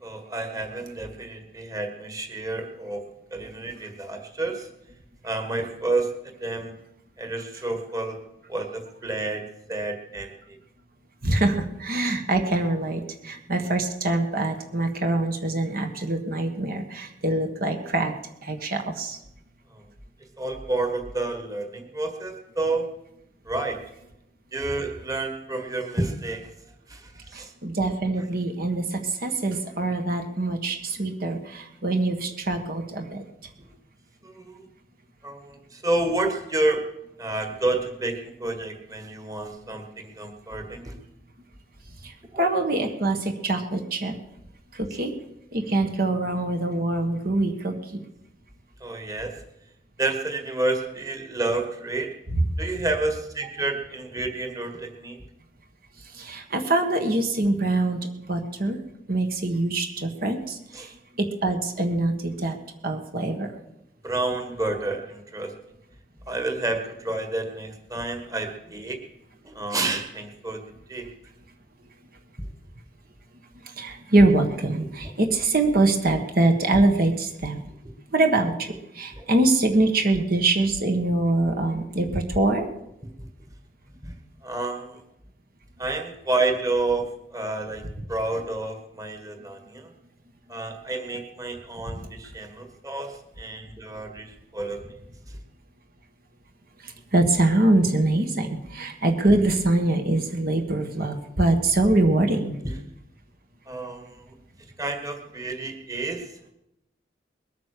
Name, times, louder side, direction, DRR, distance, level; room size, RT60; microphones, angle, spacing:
voice 1, 0.0-4.7 5.2-6.7 7.2-8.2 8.5-9.4 9.7-10.6 19.7-19.8 20.4-22.9 23.4-23.8 24.5-26.5 26.9-27.5 34.2-34.7 35.2-36.8 37.2-41.0 42.3-42.4 48.8-49.4 50.0-52.1 52.6-55.2 60.7-60.9 64.0-65.5 66.3-69.0 69.4-70.6 70.9-71.1 75.0-75.1 79.1-79.2 84.0-84.1 84.4-85.0 85.8-89.9 90.5-94.9 95.3-95.4 102.6-102.8 103.7-104.3 104.8-106.3, right 2 dB, 20° right, 4 dB, 1.7 m, -30 dB
voice 2, 11.2-18.1 18.4-19.2 27.3-33.2 42.0-44.1 44.7-45.1 45.5-48.0 56.1-58.0 58.3-58.8 59.1-60.9 61.2-62.6 62.8-63.5 73.8-77.6 78.1-82.7 91.9-92.0 96.8-102.5, right 2 dB, 55° right, 4 dB, 1.5 m, -24 dB
21.0 x 9.2 x 6.8 m, 0.87 s
head